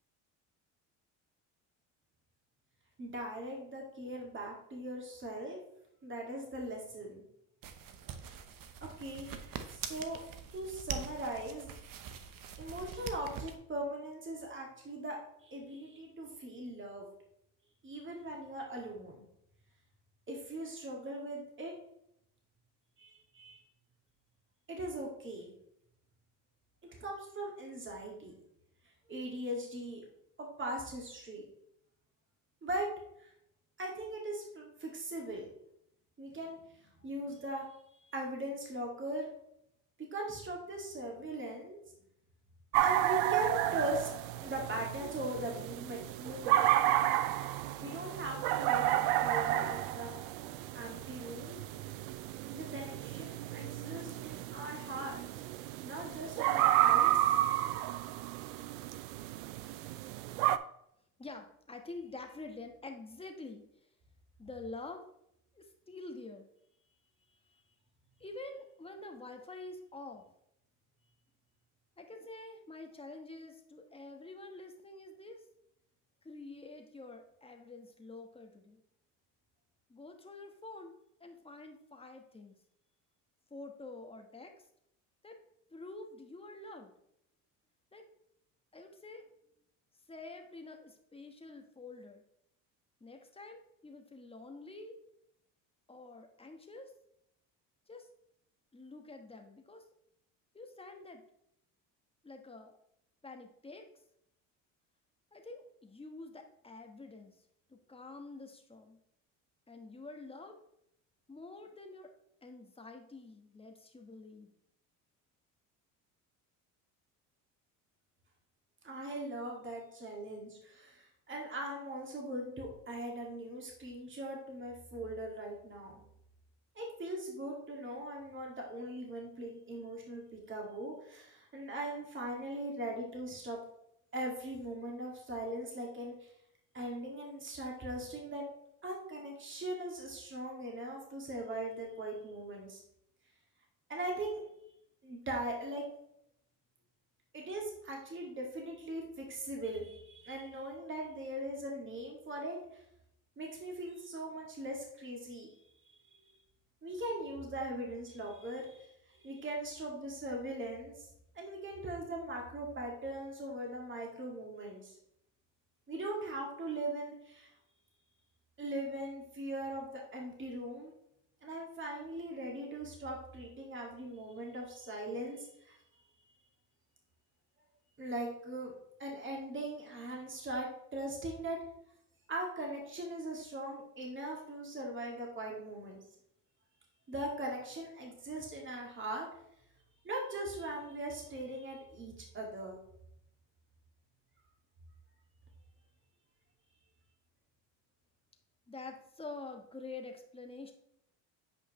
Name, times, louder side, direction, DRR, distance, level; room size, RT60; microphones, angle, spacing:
voice 1, 3.0-5.6 6.0-7.2 8.2-8.3 8.8-9.3 9.7-10.2 10.5-11.7 12.6-17.1 17.8-19.2 20.3-21.7 23.0-23.6 24.7-25.5 26.9-28.3 29.1-30.0 30.6-31.4 32.6-32.9 33.2-33.3 33.8-35.5 36.2-37.6 38.1-39.3 40.0-41.8 42.8-46.6 47.8-50.1 50.7-51.6 52.5-55.2 55.8-57.3 118.8-126.0 126.7-133.6 134.1-136.3 136.7-138.5 138.8-142.8 143.9-144.4 145.0-145.8 147.3-152.8 153.4-155.5 155.9-156.2 156.8-161.1 161.3-165.0 165.9-167.6 168.6-170.9 171.4-175.8 178.0-178.7 179.0-181.6 182.3-186.0 187.1-189.3 190.0-192.8, right 1 dB, 30° right, -1 dB, 2.2 m, -40 dB
sound 1, 7.6-13.6, right 7 dB, 55° right, 0.9 m, -44 dB
sound 2, 42.7-60.6, right 14 dB, 85° right, 0.5 m, -31 dB
voice 2, 61.2-63.6 64.4-65.0 65.5-66.5 67.3-67.6 68.2-70.3 72.0-75.4 76.2-78.8 79.9-82.5 83.5-84.6 85.2-85.4 85.7-86.9 87.9-88.0 88.7-89.2 90.1-92.2 93.0-95.0 95.9-96.9 97.9-98.1 98.7-99.8 100.5-101.2 102.2-102.8 103.2-103.8 105.3-107.4 107.7-109.0 109.7-110.6 111.3-112.1 112.4-114.5 198.7-200.7, left 3 dB, 15° left, 4 dB, 1.2 m, -48 dB
8.4 x 5.3 x 3.1 m, 0.75 s
supercardioid pair, 90°, 39 cm